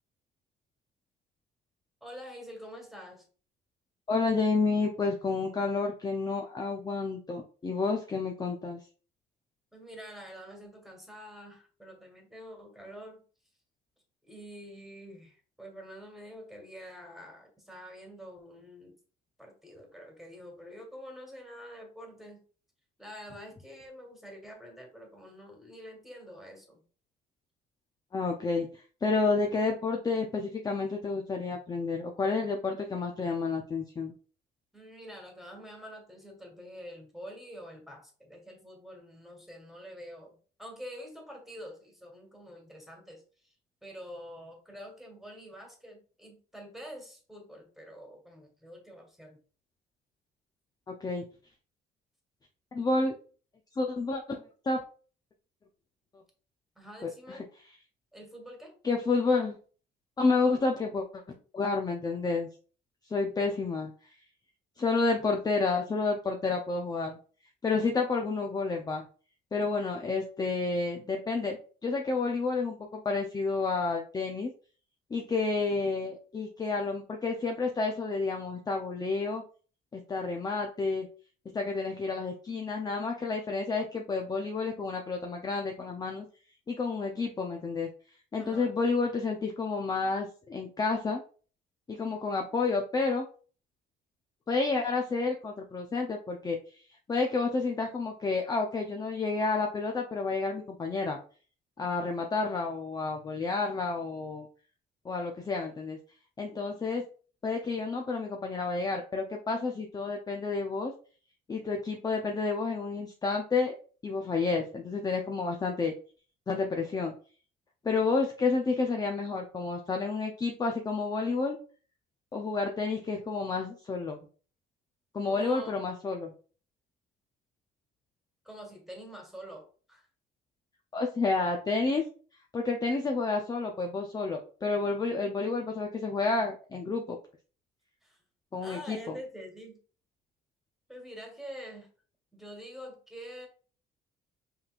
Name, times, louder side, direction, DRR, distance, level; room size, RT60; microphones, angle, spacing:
voice 1, 2.0-3.3 9.7-13.2 14.2-19.0 19.4-22.4 23.0-26.8 34.7-43.5 43.8-49.4 56.8-57.5 58.1-58.8 88.4-88.8 125.3-125.7 128.4-130.1 138.0-138.2 138.6-139.8 140.9-141.9 142.3-143.5, equal, ahead, 1 dB, 1.7 m, -46 dB
voice 2, 4.1-8.8 28.1-34.1 50.9-51.2 52.7-53.1 53.8-54.4 54.6-54.8 57.3-57.4 58.8-59.6 60.2-61.2 61.5-62.5 63.1-64.2 64.8-67.2 67.6-69.0 69.5-71.6 71.8-74.5 75.1-79.4 79.9-81.1 81.5-86.3 86.7-87.9 88.3-91.2 91.9-93.3 94.5-96.8 97.1-101.2 101.8-104.5 105.0-106.0 106.4-107.0 107.4-110.9 111.5-113.8 114.0-115.9 116.5-117.1 117.8-121.6 122.3-124.3 125.1-126.3 130.9-132.1 132.5-137.2 138.5-139.1, left 4 dB, 25° left, 2 dB, 0.6 m, -30 dB
5.6 x 3.4 x 2.5 m, 0.40 s
cardioid pair, 110°, 17 cm